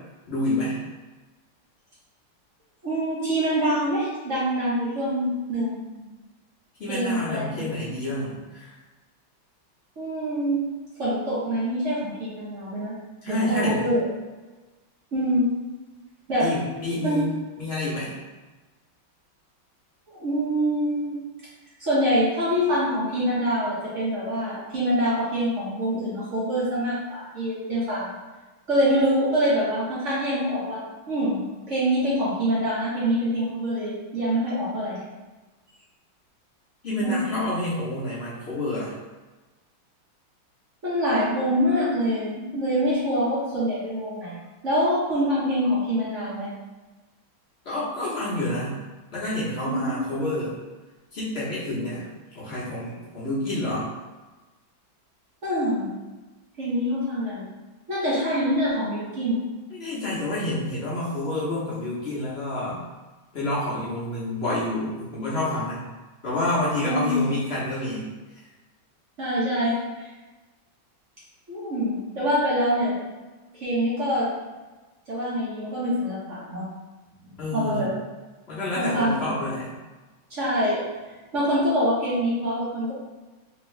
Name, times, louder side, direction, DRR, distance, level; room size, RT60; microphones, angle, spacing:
voice 1, 0.3-0.8 6.8-8.7 13.2-13.8 16.4-17.3 17.6-18.1 36.8-39.0 47.6-48.8 49.1-50.6 51.1-53.9 59.7-62.8 63.3-65.8 66.2-68.1 77.4-77.9 78.5-79.7, left 1 dB, 40° left, -9 dB, 1.0 m, -28 dB
voice 2, 2.8-5.8 6.9-7.4 10.0-10.6 11.0-12.9 13.3-14.1 15.1-15.5 16.3-16.5 17.0-17.2 20.1-21.2 21.8-28.2 28.7-31.4 31.7-35.0 37.0-37.2 40.8-46.5 49.7-50.0 55.4-55.9 56.6-57.4 57.9-59.4 66.8-67.3 69.2-70.1 71.5-72.9 73.5-74.3 75.1-76.6 77.5-77.9 78.7-79.2 80.3-80.8 81.3-82.9, equal, 45° right, -8 dB, 1.0 m, -25 dB
3.6 x 2.9 x 3.2 m, 1.2 s
omnidirectional pair, 2.2 m